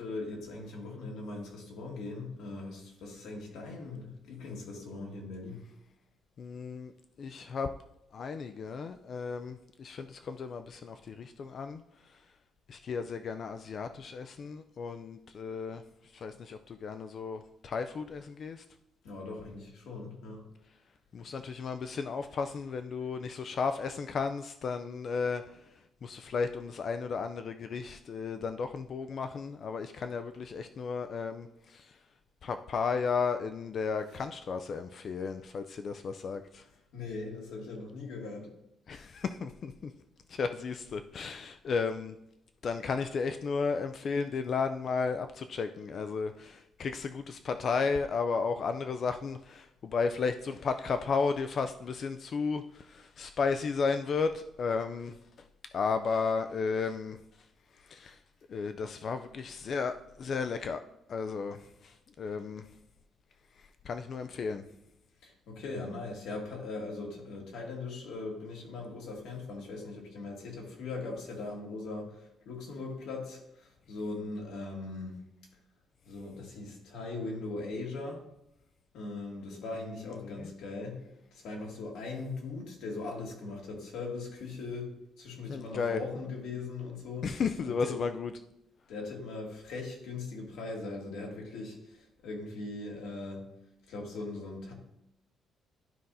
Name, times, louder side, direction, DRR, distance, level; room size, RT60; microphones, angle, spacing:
voice 1, 0.0-5.6 19.0-20.4 36.9-38.5 65.2-75.2 76.1-78.2 78.9-81.0 81.3-87.3 87.6-88.0 88.9-93.5 93.9-94.7, left 3 dB, 85° left, -1 dB, 2.0 m, -40 dB
voice 2, 6.4-6.9 7.2-7.7 8.1-11.8 12.7-15.8 16.1-18.6 21.1-25.4 26.0-31.8 32.4-36.6 38.9-39.7 40.3-42.1 42.6-55.1 55.7-57.2 57.9-58.2 58.5-60.8 61.1-61.6 61.8-62.6 63.9-64.6 80.2-80.5 85.5-86.0 87.2-88.3, left 5 dB, 40° left, 9 dB, 0.3 m, -33 dB
11.5 x 5.5 x 2.6 m, 0.85 s
cardioid pair, 165°, 0 cm